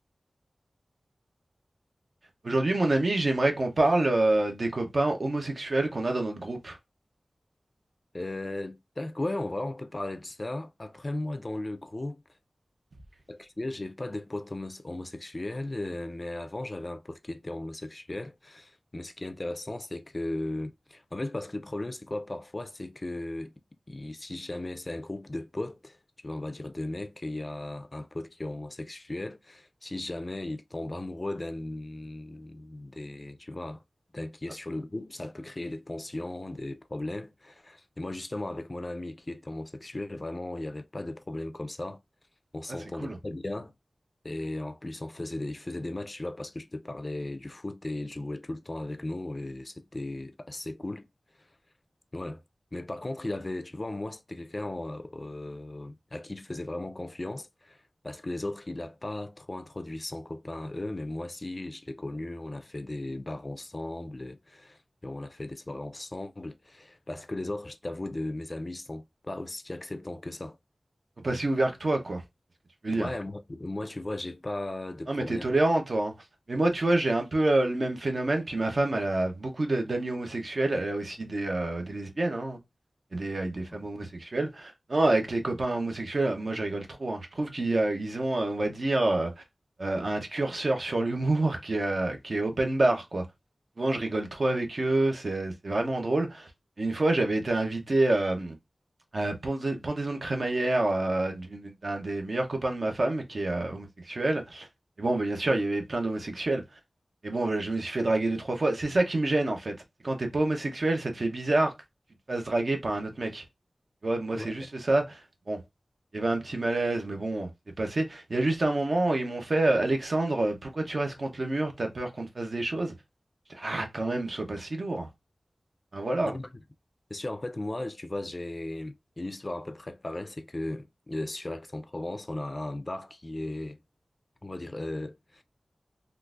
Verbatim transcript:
Aujourd'hui, mon ami, j'aimerais qu'on parle euh, des copains homosexuels qu'on a dans notre groupe. Euh, tac, ouais, en vrai, on peut parler de ça. Après, moi, dans le groupe actuel, j'ai pas de potes homos- homosexuels, euh, mais avant, j'avais un pote qui était homosexuel. Mais ce qui est intéressant, c'est que, en fait, parce que le problème, c'est quoi parfois, c'est que il- si jamais c'est un groupe de potes, tu vois, on va dire deux mecs, et il y a un pote qui est homosexuel, si jamais il tombe amoureux d'un des, tu vois, d'un qui est sur le groupe, ça peut créer des tensions, des problèmes. Et moi, justement, avec mon ami qui était homosexuel, vraiment, il n'y avait pas de problème comme ça. On Ah, c'est s'entendait cool. très bien. Et en plus, on faisait des, il faisait des matchs, tu vois, parce que je te parlais du foot et il jouait tout le temps avec nous et c'était assez cool. Ouais. Mais par contre, il avait, tu vois, moi, c'était quelqu'un euh, à qui il faisait vraiment confiance. Parce que les autres, il n'a pas trop introduit son copain à eux. Mais moi, si, je l'ai connu. On a fait des bars ensemble. Et on a fait des soirées ensemble. Parce que les autres, je t'avoue, de mes amis, sont pas aussi acceptants que ça. Faut pas si ouvert que toi, quoi. C'est ce que tu veux dire. Ouais, moi, moi, tu vois, j'ai pas de Non, mais t'es problème. tolérant, toi, hein. Mais moi, tu vois, j'ai un peu euh, le même phénomène. Puis ma femme, elle a beaucoup de- d'amis homosexuels. Elle a aussi des, euh, des lesbiennes, hein, et des, avec des femmes homosexuelles. Non, avec les copains homosexuels, euh, moi, je rigole trop, hein. Je trouve qu'ils euh, ils ont, euh, on va dire, euh, euh, un curseur sur l'humour qui est, euh, qui est open bar, quoi. Souvent, je rigole trop avec eux. C'est c'est vraiment drôle. Et une fois, j'avais été invité euh, à Penda- Pendaison de Crémaillère euh, d'une- d'un des meilleurs copains de ma femme qui est euh, homosexuel. Et bon, bah, bien sûr, il y avait plein d'homosexuels. Et bon, bah, je me suis fait draguer deux, trois fois. C'est ça qui me gêne en fait. Quand t'es pas homosexuel, ça te fait bizarre que tu te fasses draguer par un autre mec. Tu vois, moi, c'est Ouais. juste ça. Bon, il y avait un petit malaise, mais bon, c'est passé. Il y a juste un moment où ils m'ont fait euh, Alexandre, euh, pourquoi tu restes contre le mur? T'as peur qu'on te fasse des choses? J'étais, ah, quand même, sois pas si lourd. Enfin, Non, voilà. c'est sûr, en fait, moi, tu vois, j'ai une histoire à peu près pareille, c'est que euh, sur Aix-en-Provence, on a un bar qui est, on va dire, euh,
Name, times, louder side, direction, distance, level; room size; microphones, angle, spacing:
voice 1, 2.4-6.8 43.0-43.2 71.2-72.2 72.8-73.1 75.1-76.1 76.5-82.6 83.1-89.3 89.8-93.2 93.8-96.5 96.8-98.5 99.1-104.7 105.0-106.6 107.2-109.7 110.0-111.7 112.3-113.4 114.0-115.2 115.5-115.6 116.1-117.5 117.8-122.9 123.5-125.1 125.9-126.3, right 2 dB, 60° right, 0.8 m, -27 dB
voice 2, 8.1-12.2 13.3-23.5 23.9-26.0 26.2-33.8 34.1-42.0 42.5-43.7 44.2-51.1 52.1-52.4 52.7-70.6 73.0-75.5 83.7-83.8 114.4-114.5 126.2-126.5 127.1-133.8 134.4-135.4, left 2 dB, 35° left, 0.4 m, -36 dB
3.8 x 2.4 x 2.4 m
wide cardioid pair, 70°, 0 cm